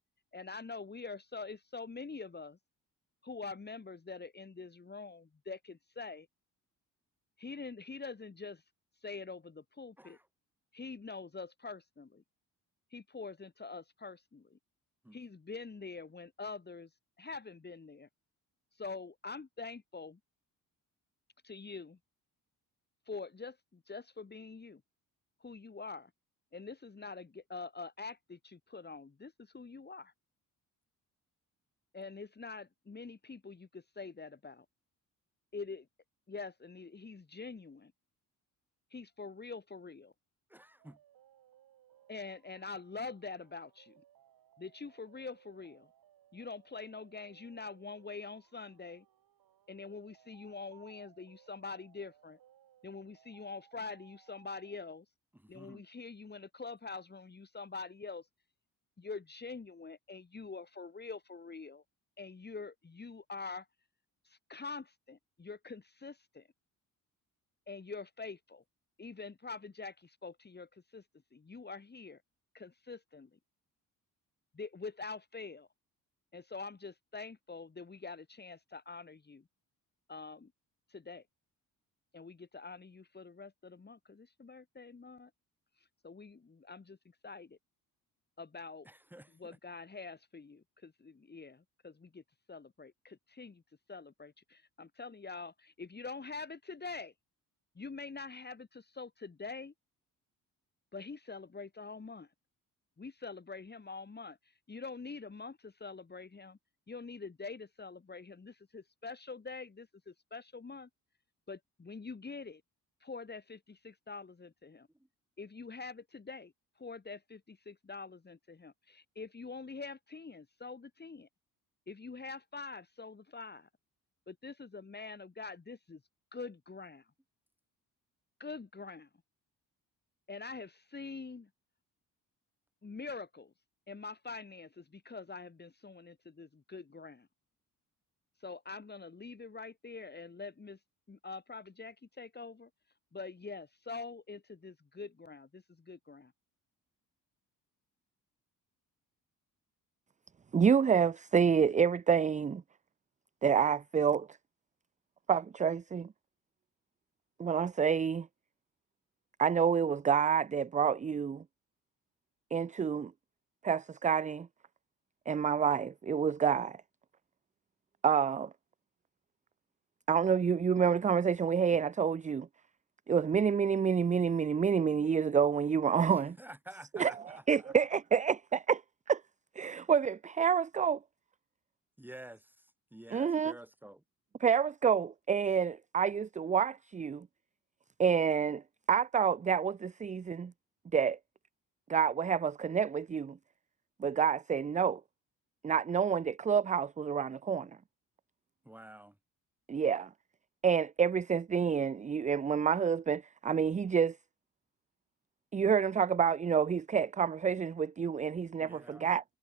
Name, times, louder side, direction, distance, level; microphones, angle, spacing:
voice 1, 0.3-2.6 3.2-6.3 7.4-8.6 9.0-10.2 10.7-12.2 12.9-14.6 15.1-16.9 17.2-18.1 18.8-20.2 21.4-22.0 23.1-24.8 25.4-26.1 26.5-30.1 31.9-34.6 35.5-35.9 36.3-37.9 38.9-40.1 42.1-43.9 44.6-45.9 46.3-49.0 49.7-52.4 52.8-55.0 55.5-58.3 59.0-61.8 62.2-63.7 64.2-66.5 67.7-68.6 69.0-71.0 71.3-72.2 72.5-73.3 74.5-75.7 76.3-79.4 80.1-80.5 80.9-81.2 82.1-85.3 86.0-87.0 87.2-87.6 88.4-88.9 89.3-92.2 92.5-93.6 93.9-97.1 97.7-99.7 100.9-102.3 103.0-104.4 104.7-106.6 106.9-110.9 111.5-112.6 113.0-114.9 115.4-116.5 116.8-121.3 121.9-123.7 124.3-126.0 126.3-127.0 128.4-129.1 130.3-131.5 132.8-133.5 133.9-137.3 138.4-140.8 141.1-142.7 143.1-146.3, left 4 dB, 25° left, 3.0 m, -45 dB
voice 2, 40.5-41.0 55.4-55.8 88.8-89.6 176.1-177.7 182.0-184.0 198.6-199.2 208.6-209.1, right 1 dB, 5° right, 7.6 m, -51 dB
sound 1, 40.8-54.8, right 11 dB, 75° right, 6.1 m, -65 dB
voice 3, 150.5-152.6 153.4-154.3 155.3-156.1 157.4-158.3 159.4-161.4 162.5-163.1 163.6-164.5 165.3-166.8 168.0-168.5 170.1-172.5 173.1-176.4 176.9-178.8 179.1-179.2 179.6-181.0 183.1-183.5 184.4-187.3 188.0-188.6 188.9-190.5 190.9-191.2 191.9-193.4 194.0-195.0 195.6-197.7 199.7-200.1 200.6-204.2 205.5-209.2, right 7 dB, 20° right, 0.4 m, -28 dB
cardioid pair, 95°, 37 cm